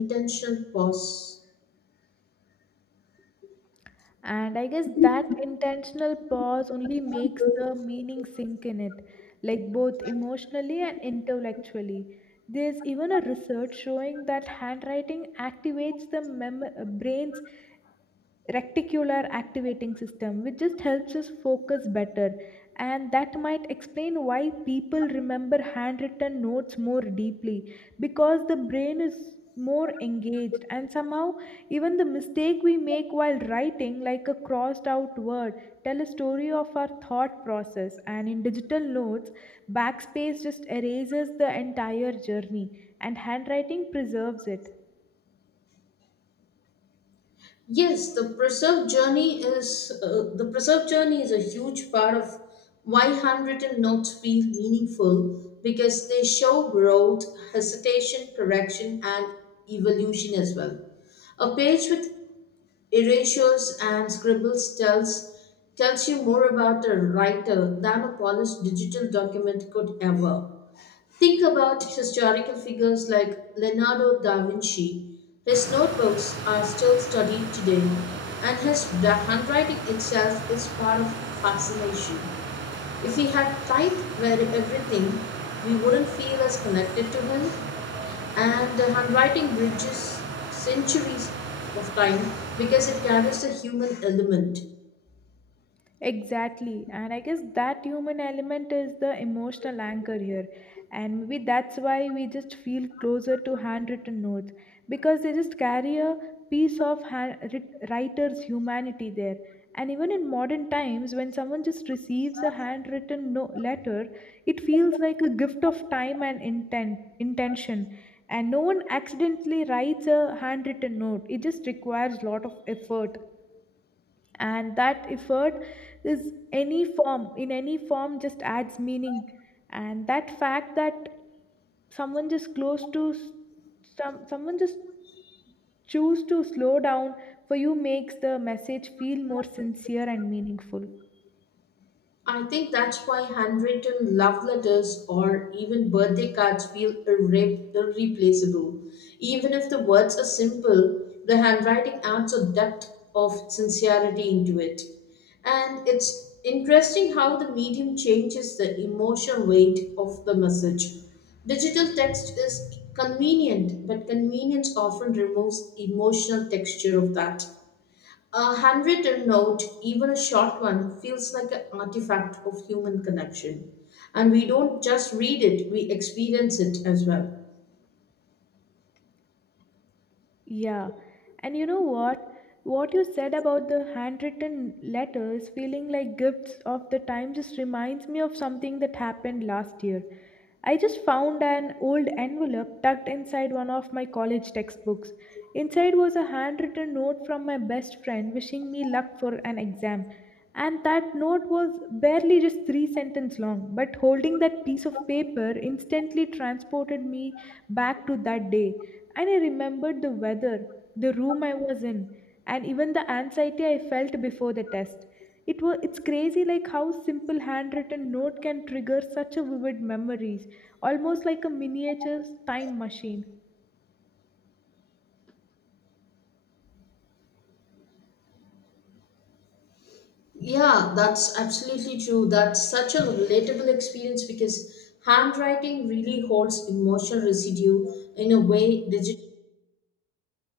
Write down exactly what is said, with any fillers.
intentional pause. And I guess that intentional pause only makes the meaning sink in it, like both emotionally and intellectually. There's even a research showing that handwriting activates the mem- uh, brain's reticular activating system, which just helps us focus better. And that might explain why people remember handwritten notes more deeply, because the brain is more engaged. And somehow, even the mistake we make while writing, like a crossed out word, tell a story of our thought process. And in digital notes, backspace just erases the entire journey, and handwriting preserves it. Yes, the preserved journey is uh, the preserved journey is a huge part of why handwritten notes feel meaningful because they show growth, hesitation, correction, and evolution as well. A page with erasures and scribbles tells tells you more about a writer than a polished digital document could ever. Think about historical figures like Leonardo da Vinci. His notebooks are still studied today, and his da- handwriting itself is part of fascination. If he had typed very everything, we wouldn't feel as connected to him, and the handwriting bridges centuries of time because it carries a human element. Exactly. And I guess that human element is the emotional anchor here. And maybe that's why we just feel closer to handwritten notes, because they just carry a piece of hand, writ- writer's humanity there. And even in modern times, when someone just receives a handwritten no- letter, it feels like a gift of time and intent, intention. And no one accidentally writes a handwritten note, it just requires a lot of effort, and that effort is any form in any form just adds meaning. And that fact that someone just close to s- some someone just choose to slow down for you makes the message feel more sincere and meaningful. I think that's why handwritten love letters or even birthday cards feel irre- irreplaceable. Even if the words are simple, the handwriting adds a depth of sincerity into it. And it's interesting how the medium changes the emotional weight of the message. Digital text is convenient, but convenience often removes emotional texture of that. A handwritten note, even a short one, feels like an artifact of human connection. And we don't just read it, we experience it as well. Yeah, and you know what? What you said about the handwritten letters feeling like gifts of the time just reminds me of something that happened last year. I just found an old envelope tucked inside one of my college textbooks. Inside was a handwritten note from my best friend wishing me luck for an exam. And that note was barely just three sentences long, but holding that piece of paper instantly transported me back to that day. And I remembered the weather, the room I was in, and even the anxiety I felt before the test. It was it's crazy like how simple handwritten note can trigger such a vivid memories, almost like a miniature time machine. Yeah, that's absolutely true. That's such a relatable experience because handwriting really holds emotional residue in a way digital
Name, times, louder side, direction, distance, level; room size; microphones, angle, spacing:
voice 1, 0.0-1.4 5.0-5.1 7.1-7.6 8.2-8.3 10.1-10.2 47.7-52.4 52.9-59.3 59.7-60.8 61.2-62.1 62.9-65.3 65.8-70.5 70.8-70.9 71.2-75.1 75.5-78.1 78.4-82.4 83.0-85.2 85.6-87.6 88.1-90.2 90.5-91.3 91.7-94.7 99.6-99.7 100.8-100.9 112.4-112.5 117.5-117.6 129.1-129.2 139.3-139.4 142.3-152.9 153.1-154.9 155.4-160.9 161.5-167.5 168.1-173.6 174.0-177.3 198.9-199.0 222.6-222.7 230.3-234.7 235.0-239.2, left 8 dB, 35° left, 1.7 m, -23 dB
voice 2, 4.2-7.3 7.6-8.9 9.4-12.0 12.5-17.6 18.5-22.3 22.8-23.6 24.0-29.2 29.6-35.5 35.8-42.7 43.0-44.6 96.0-104.4 104.9-106.2 106.5-109.4 109.8-117.9 118.3-123.1 124.4-126.2 126.5-129.2 129.7-130.9 131.9-133.2 134.0-134.7 135.9-140.9 180.5-180.9 181.4-182.2 182.7-190.0 190.6-200.1 200.5-208.7 209.2-210.6 211.0-212.1 212.5-214.9 215.5-220.4 220.8-223.2, left 1 dB, 5° left, 1.7 m, -28 dB
sound 1, 75.5-93.4, right 4 dB, 40° right, 7.8 m, -34 dB
22.0 x 21.0 x 9.5 m
supercardioid pair, 120°, 30 cm